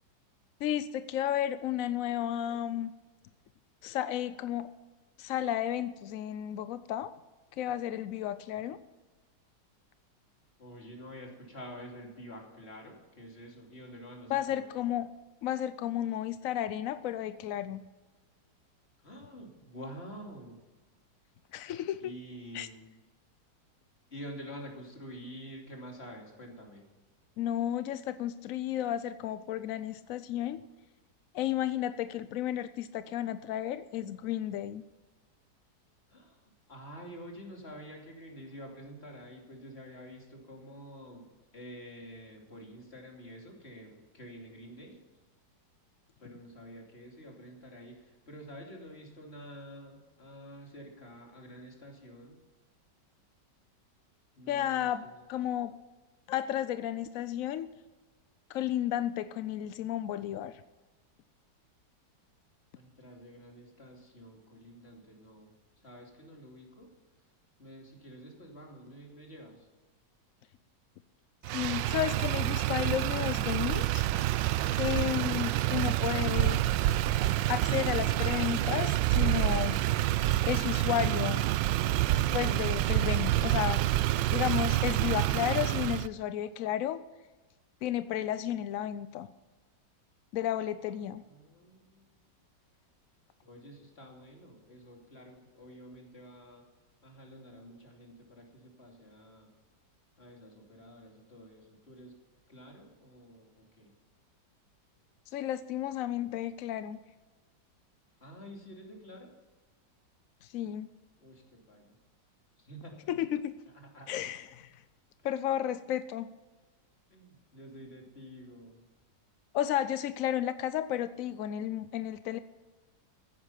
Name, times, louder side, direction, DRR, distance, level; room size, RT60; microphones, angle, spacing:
voice 1, 0.6-2.9 3.8-4.7 5.2-7.2 7.5-8.8 14.3-15.1 15.4-17.8 21.5-22.1 22.5-22.7 27.4-30.6 31.3-34.8 54.5-55.8 56.3-57.7 58.5-60.5 71.5-74.0 74.8-76.6 77.5-79.8 80.5-81.5 82.3-84.0 84.3-87.0 87.8-89.3 90.3-91.2 105.3-107.0 110.4-110.9 113.1-113.5 114.1-114.4 115.2-116.3 119.5-122.4, left 11 dB, 75° left, 14 dB, 0.8 m, -32 dB
voice 2, 10.6-14.9 19.0-20.6 22.0-22.9 24.1-26.9 36.1-45.0 46.2-52.4 54.3-55.2 62.7-66.9 67.6-69.7 91.3-92.2 93.4-96.6 97.0-99.5 100.2-102.1 102.5-103.9 108.2-109.4 111.2-112.0 112.6-113.1 113.7-114.2 115.2-115.5 117.1-118.9, equal, 35° left, 0 dB, 3.0 m, -48 dB
Motor vehicle (road), 71.4-86.1, right 15 dB, 80° right, 1.2 m, -28 dB
15.5 x 9.8 x 5.8 m, 1.2 s
omnidirectional pair, 1.9 m